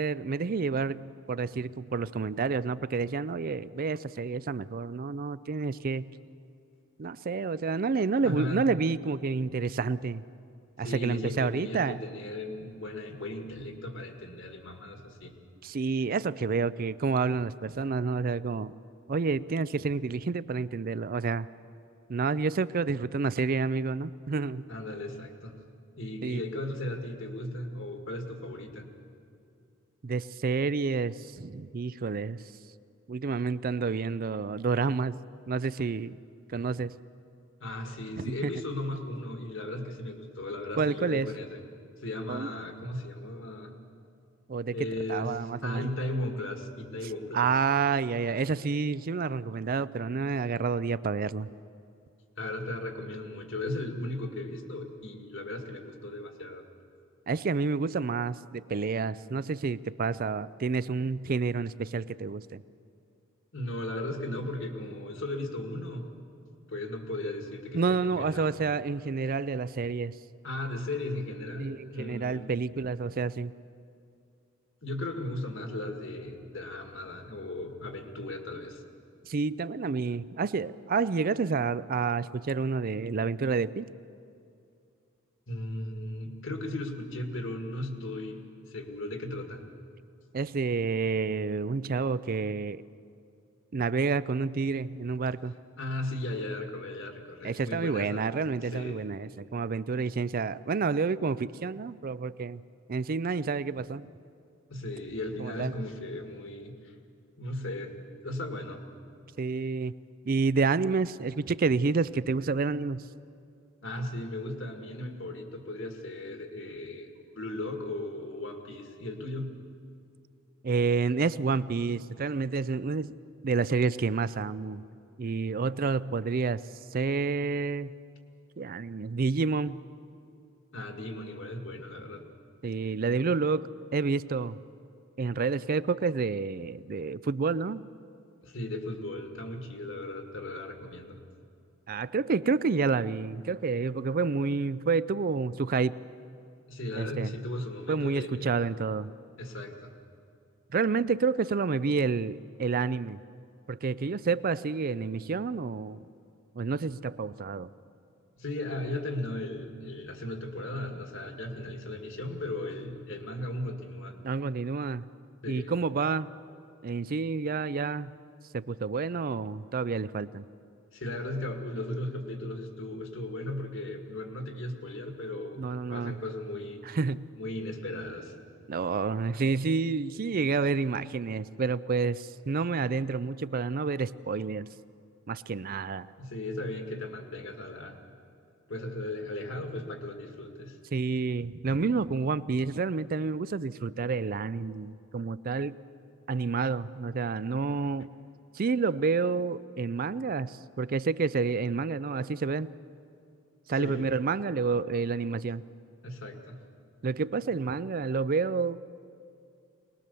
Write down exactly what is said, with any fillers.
me dejé llevar, por decir, por los comentarios, ¿no? Porque decían, oye, ve esa serie, esa mejor, no, no, tienes que, no sé, o sea, no le, no le, no le vi como que interesante hasta que lo Sí, empecé siempre tienes que ahorita. tener buena, buen intelecto para entender de mamadas así. Sí, eso que veo, que cómo hablan las personas, ¿no? O sea, como, oye, tienes que ser inteligente para entenderlo, o sea, no, yo solo quiero disfrutar una serie, amigo, ¿no? Ándale, exacto. ¿Y, y de qué Sí, otra serie a ti te gusta? ¿O cuál es tu favorita? de series, híjoles, últimamente ando viendo doramas, no sé si conoces. Ah, sí, sí, he visto nomás uno y la verdad es que sí me gustó. La verdad está ¿Cuál, cuál muy es? buena. Se ¿Cuál? llama, ¿cómo se llamaba? ¿O de qué trataba, Es, más o ah, menos? Itaewon Class, Itaewon Class. Ay, ay, ay, esa sí, sí me la han recomendado, pero no he agarrado día para verla. La verdad te la recomiendo mucho. Es el único que he visto y la verdad es que me gustó demasiado. Es que a mí me gusta más de peleas, no sé si te pasa, tienes un género en especial que te guste. No, la verdad es que no, porque como solo he visto uno, pues no podría decirte que No, sea no, un no, o sea, o género. sea, en general de las series, Ah, de series en sí, general. en general mm, películas, o sea, sí. yo creo que me gustan más las de drama o aventura, tal vez. Sí, también a mí. ¿Has, has llegaste a, a escuchar uno de La aventura de Pi? Mm, creo que sí lo escuché, pero no estoy seguro de qué trata. Es de un chavo que navega con un tigre en un barco. Ah, sí, ya, ya, ya recordé, ya recordé. Esa Muy está muy buena esa. buena, realmente está muy Sí. buena esa, como aventura y ciencia. Bueno, lo vi como ficción, ¿no? Pero porque en sí nadie sabe qué pasó. Sí, y al Como final es tal. como que muy, no sé, está bueno. Sí. Y de animes, escuché que dijiste que te gusta ver animes. Ah, sí, me gusta, mi anime favorito podría ser eh, Blue Lock o One Piece. ¿Y el tuyo? Eh, es One Piece, realmente es una de las series que más amo. Y otro podría ser... ¿Qué anime? Digimon. Ah, Demon igual es bueno, la verdad. Sí, la de Blue Lock he visto en redes, que creo que es de, de fútbol, ¿no? Sí, de fútbol, está muy chido, la verdad, te la recomiendo. Ah, creo que, creo que ya la vi, creo que porque fue muy, fue, tuvo su hype, Sí, la verdad es que sí este, tuvo su fue momento muy de... escuchado en todo. Exacto. Realmente creo que solo me vi el, el anime, porque que yo sepa sigue en emisión o, o no sé si está pausado. Sí, ah, ya terminó el- el- la segunda temporada, o sea, ya finalizó la emisión, pero el, el manga aún continúa. Aún continúa. ¿Y Sí. cómo va? En sí ya, ya se puso bueno o todavía le falta. Sí, la verdad es que los últimos capítulos estuvo, estuvo bueno porque, bueno, no te quiero spoilear, pero No, no, pasan no. cosas muy, muy inesperadas. No, sí, sí, sí llegué a ver imágenes, pero pues no me adentro mucho para no ver spoilers, más que nada. Sí, está bien que te mantengas a la, pues, ale- alejado, pues, para que lo disfrutes. Sí, lo mismo con One Piece, realmente a mí me gusta disfrutar el anime como tal animado, o sea, no, sí lo veo en mangas, porque sé que sería en manga, ¿no? Así se ven, sale primero el Sí, manga, luego eh, la animación. exacto. Lo que pasa el manga, lo veo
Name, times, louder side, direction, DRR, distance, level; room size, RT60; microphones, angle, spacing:
voice 1, 0.0-6.1 7.0-10.2 10.8-12.0 15.6-18.7 19.1-21.5 22.1-24.7 26.2-26.4 30.0-32.4 33.1-36.1 36.5-36.9 38.2-38.5 40.8-41.3 42.3-42.5 44.5-44.8 45.1-45.9 47.3-51.5 57.3-62.6 67.7-70.1 71.6-73.5 79.2-83.9 90.3-92.8 93.7-95.5 97.4-102.6 102.9-104.1 105.4-105.7 109.4-109.9 110.3-113.1 120.6-123.1 123.4-124.8 125.2-126.6 126.9-127.9 128.6-129.8 132.6-134.6 135.2-137.8 141.9-146.0 147.0-147.3 147.9-149.1 150.7-153.2 153.7-156.0 156.6-157.7 164.2-165.0 165.5-166.3 166.8-168.1 168.5-170.4 175.6-176.2 176.8-177.2 178.7-184.7 185.3-186.1 190.9-195.8 196.3-198.1 198.5-202.7 203.7-205.6 207.0-208.8, right 4 dB, 45° right, 17 dB, 0.4 m, -29 dB
voice 2, 8.2-8.7 10.8-15.4 24.7-25.6 25.9-28.9 37.6-41.6 42.0-43.7 44.7-47.5 52.4-56.6 63.5-66.1 66.7-68.5 70.4-72.5 74.8-78.8 85.5-88.4 88.7-89.7 95.8-98.3 98.6-99.1 104.7-107.0 107.4-108.0 108.2-108.8 113.8-119.6 130.7-132.2 138.4-141.2 146.7-148.5 149.4-149.9 158.4-164.2 165.4-165.7 170.9-175.6 175.9-176.8 177.3-178.3 186.2-188.0 188.7-190.8 203.7-204.1 206.0-206.6, left 1 dB, 65° left, 5 dB, 1.9 m, -36 dB
23.0 x 20.0 x 6.9 m, 2.4 s
head